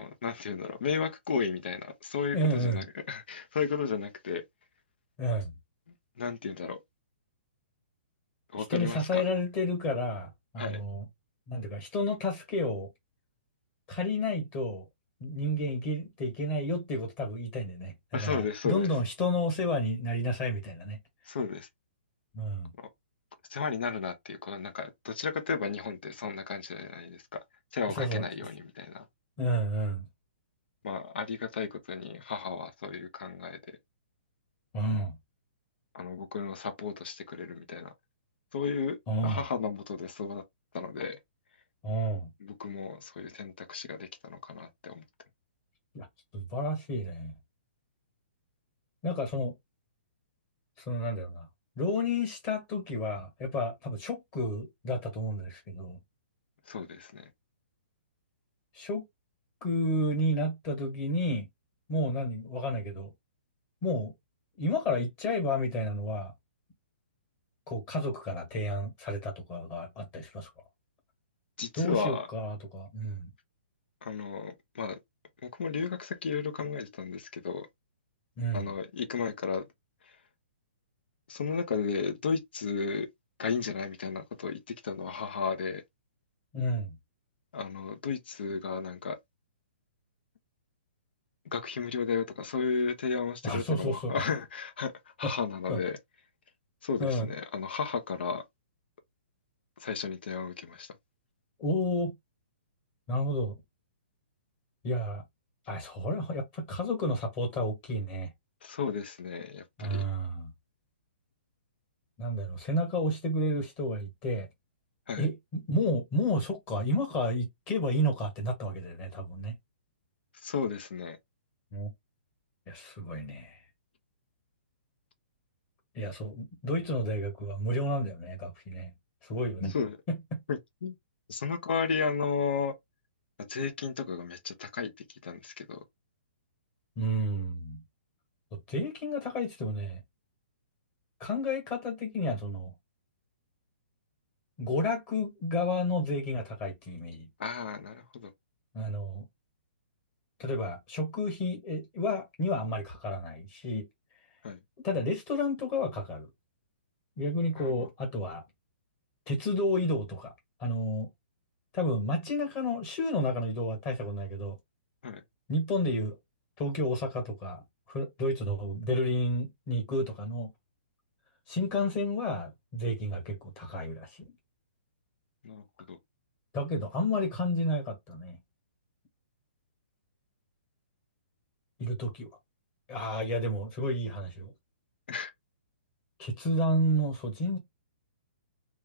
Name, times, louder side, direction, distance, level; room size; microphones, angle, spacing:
voice 1, 0.0-4.4 6.2-6.8 8.5-9.2 10.6-10.8 18.1-18.9 21.3-21.7 23.5-27.4 27.7-29.0 30.8-33.6 35.9-37.9 38.5-39.0 39.2-40.4 40.7-41.2 42.4-45.0 56.7-57.3 71.6-72.3 74.0-75.0 75.6-77.7 78.5-79.6 81.3-83.1 83.4-85.8 87.5-89.2 91.5-94.9 95.2-96.0 96.8-98.4 99.8-100.9 108.6-110.0 115.1-115.2 120.4-121.2 129.7-130.0 130.5-131.0 131.3-132.7 133.4-135.8 147.4-148.3 154.4-154.6 157.6-157.9 165.0-165.2 175.4-176.0 185.1-185.3, left 5 dB, 60° left, 1.1 m, -33 dB
voice 2, 2.3-2.8 5.2-5.5 8.6-11.1 11.5-12.9 13.9-14.8 15.2-21.0 22.3-22.7 27.9-28.3 29.4-30.1 34.7-35.2 39.1-39.4 41.8-42.3 45.9-46.1 46.3-47.3 49.0-49.5 50.9-51.5 51.8-56.0 58.7-59.0 59.6-61.5 61.9-63.1 63.8-64.1 64.6-66.3 67.7-70.5 71.7-73.3 78.4-78.6 86.5-87.0 93.4-94.2 95.2-95.3 95.7-95.8 97.0-97.3 101.6-102.1 103.1-103.5 104.8-105.2 105.7-108.3 109.8-110.5 112.2-114.5 115.2-119.5 121.7-121.9 122.7-123.6 125.9-128.9 129.2-129.7 130.1-130.2 137.0-137.8 138.5-140.0 141.2-142.7 144.6-147.3 148.7-149.2 150.4-153.9 154.8-156.3 157.2-158.4 159.3-160.3 160.6-161.1 161.7-164.6 165.5-166.1 166.6-167.6 167.9-170.5 171.5-174.1 176.5-178.4 181.8-182.3 182.9-184.5 186.2-187.6, left 1 dB, 20° left, 1.7 m, -31 dB
3.2 x 3.2 x 3.6 m
hypercardioid pair, 170°, 6 cm